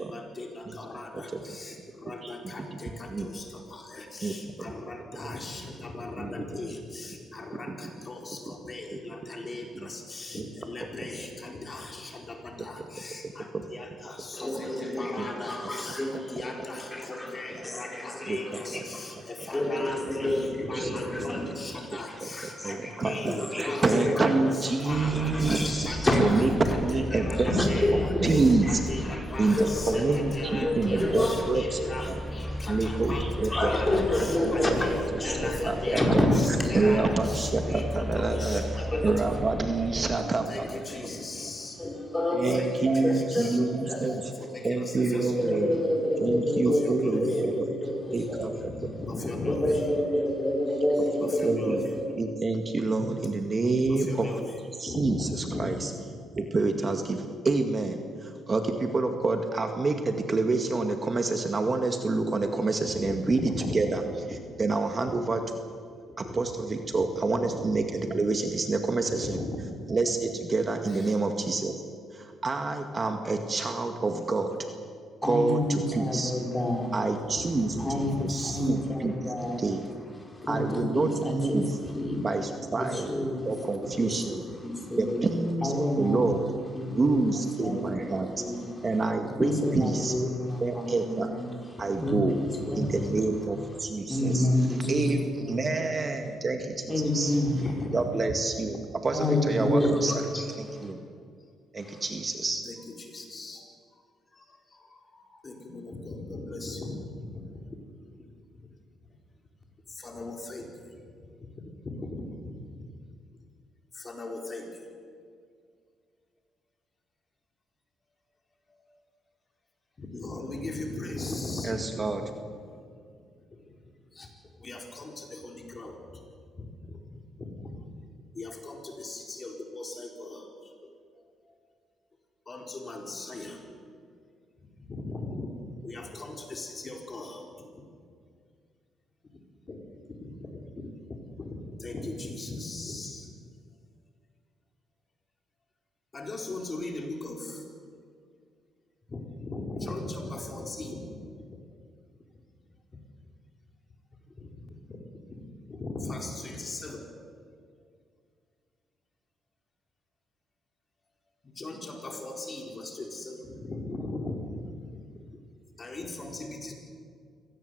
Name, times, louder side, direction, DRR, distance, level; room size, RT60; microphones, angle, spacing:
voice 1, 0.0-23.9 24.2-39.4 40.5-41.8 42.5-43.6 43.9-45.5 46.6-47.4 48.6-49.8 51.2-51.9 53.9-54.5 54.9-55.8 62.9-63.8 66.1-66.3 67.0-67.7 69.1-69.6 70.9-71.1 77.2-77.4 77.7-78.8 92.0-93.2 97.4-98.1 102.6-103.8 104.3-107.8 108.5-108.7 109.9-111.1 111.6-112.9 113.9-114.7 118.7-119.0 120.0-121.8 122.2-122.3 122.7-122.8 123.5-124.3 124.6-126.2 126.5-127.8 128.3-130.7 132.5-133.7 134.8-135.5 135.8-137.6 139.7-139.8 140.2-143.3 146.1-147.6 149.1-151.4 154.4-157.1 161.4-164.6 164.9-165.2 165.7-166.7, left 2 dB, 35° left, 2 dB, 4.3 m, -39 dB
voice 2, 4.2-4.7 6.2-6.5 7.5-7.8 8.5-8.6 9.7-9.9 10.3-10.5 11.2-11.3 13.2-13.7 15.2-15.3 18.3-18.4 18.7-18.8 20.7-20.9 21.9-22.3 22.6-25.9 26.2-27.8 28.2-28.8 29.1-31.8 32.1-32.2 32.7-34.8 35.1-36.3 36.7-40.7 42.3-44.3 44.6-45.8 46.2-47.7 48.1-48.7 51.2-51.8 52.2-54.3 54.8-55.9 56.3-64.0 64.3-65.6 66.2-69.4 69.9-71.7 72.1-74.6 75.2-76.3 76.9-77.8 78.2-79.8 80.5-81.8 82.2-83.1 83.4-84.4 85.0-86.4 86.9-88.4 88.8-90.1 90.6-91.3 91.8-92.4 92.8-97.3 97.9-98.8 99.0-100.1 100.6-101.0 101.7-102.6 121.6-122.2, right 3 dB, 35° right, 5 dB, 2.0 m, -28 dB
voice 3, 14.3-19.2 19.5-21.5 22.1-24.3 25.1-26.2 27.5-28.7 29.0-30.2 30.6-31.5 32.5-32.7 33.5-34.9 35.2-35.6 35.9-36.8 38.5-38.6 38.9-39.1 40.2-40.3 40.9-41.2 41.6-42.7 43.0-44.2 45.2-48.5 49.4-52.1 75.2-76.9 77.8-78.1 78.4-79.6 80.3-81.7 81.9-82.3 82.7-83.5 84.0-85.2 85.6-86.3 86.7-87.2 87.6-87.8 88.4-88.8 89.4-91.5 91.7-92.9 94.1-95.1 95.4-95.7 96.9-97.7 99.1-100.9 101.8-102.0, left 1 dB, 15° left, 1 dB, 5.4 m, -29 dB
sound 1, 24.9-40.2, equal, 5° right, 1.4 m, -35 dB
25.0 x 18.0 x 8.1 m, 2.1 s
cardioid pair, 90°, 0 cm